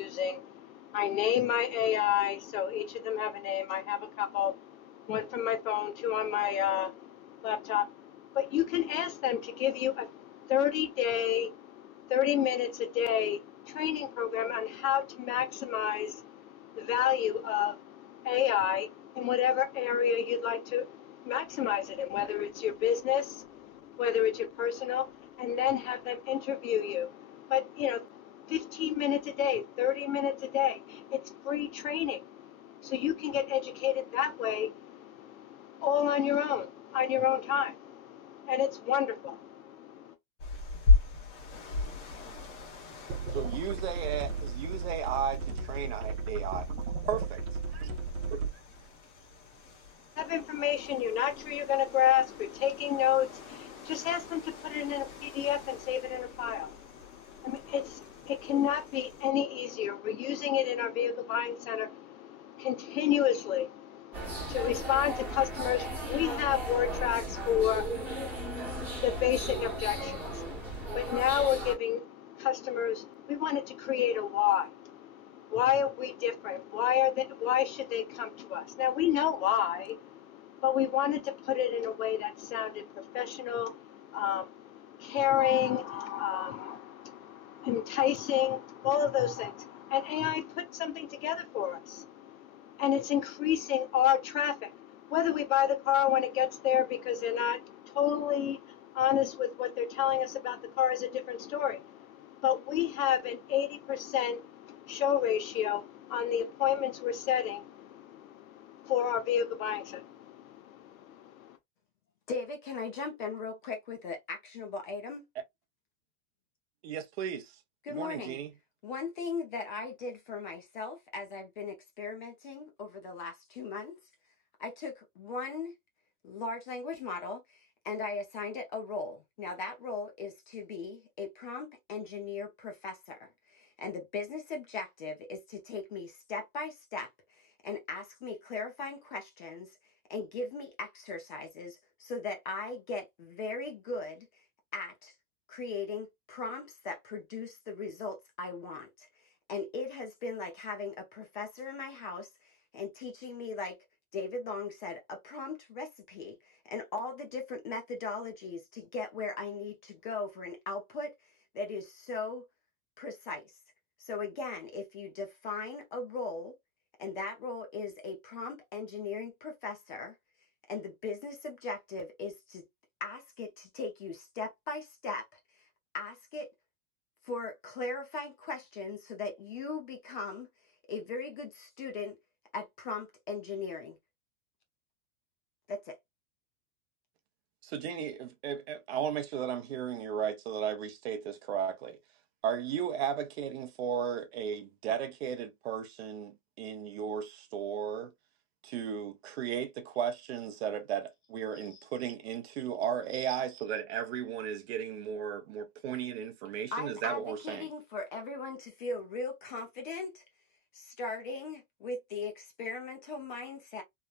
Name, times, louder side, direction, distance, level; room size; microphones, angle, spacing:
voice 1, 0.0-40.1 50.2-111.6, left 11 dB, 75° left, 0.8 m, -30 dB
sound 1, 40.4-59.3, left 3 dB, 55° left, 1.0 m, -36 dB
sound 2, 43.1-48.5, right 4 dB, 85° right, 0.7 m, -35 dB
voice 2, 43.3-46.7 47.1-47.4 47.7-47.9 48.3-48.4 115.4-115.5 116.8-117.5 117.9-118.5 187.6-192.0 192.4-198.1 198.6-207.6, right 8 dB, 50° right, 0.5 m, -35 dB
sound 3, 64.1-71.7, right 1 dB, 5° right, 0.8 m, -36 dB
voice 3, 112.3-115.3 117.8-118.4 118.8-124.0 124.6-125.7 126.2-137.1 137.4-139.7 140.1-144.3 144.7-145.1 145.5-149.1 149.5-153.8 154.1-161.1 161.5-162.5 163.0-163.5 164.0-166.5 167.0-170.2 170.7-172.7 173.0-175.3 175.9-176.5 177.2-180.5 180.9-182.1 182.5-184.0 185.7-186.0 201.5-201.8 206.7-210.2 210.7-213.8, left 4 dB, 35° left, 0.5 m, -39 dB
3.1 x 2.0 x 2.2 m
supercardioid pair, 180°, 43 cm